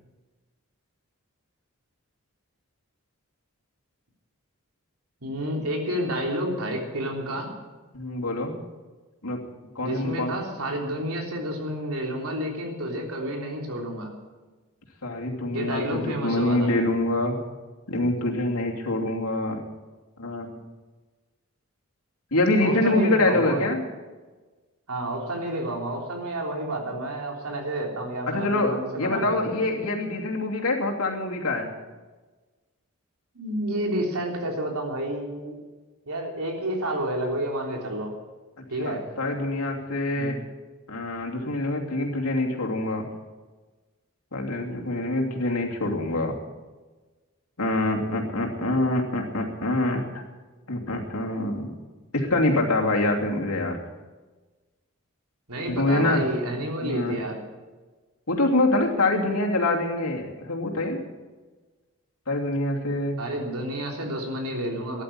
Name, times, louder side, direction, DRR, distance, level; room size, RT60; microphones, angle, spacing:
voice 1, 5.2-7.5 9.8-14.1 15.5-16.7 22.6-23.7 24.9-29.6 33.3-35.6 36.1-38.1 38.7-39.0 40.2-40.3 55.5-57.4 63.2-65.0, right 1 dB, 85° right, 1 dB, 3.5 m, -30 dB
voice 2, 7.9-8.6 9.2-9.4 9.7-10.3 15.0-17.4 17.9-19.6 20.2-20.5 22.3-23.8 28.3-31.7 38.6-40.4 40.9-43.1 44.3-46.3 47.6-50.2 50.7-51.8 52.1-53.8 55.8-56.2 56.8-57.2 58.3-61.0 62.3-63.2, left 2 dB, 85° left, 0 dB, 2.8 m, -25 dB
14.0 x 11.0 x 8.7 m, 1.3 s
head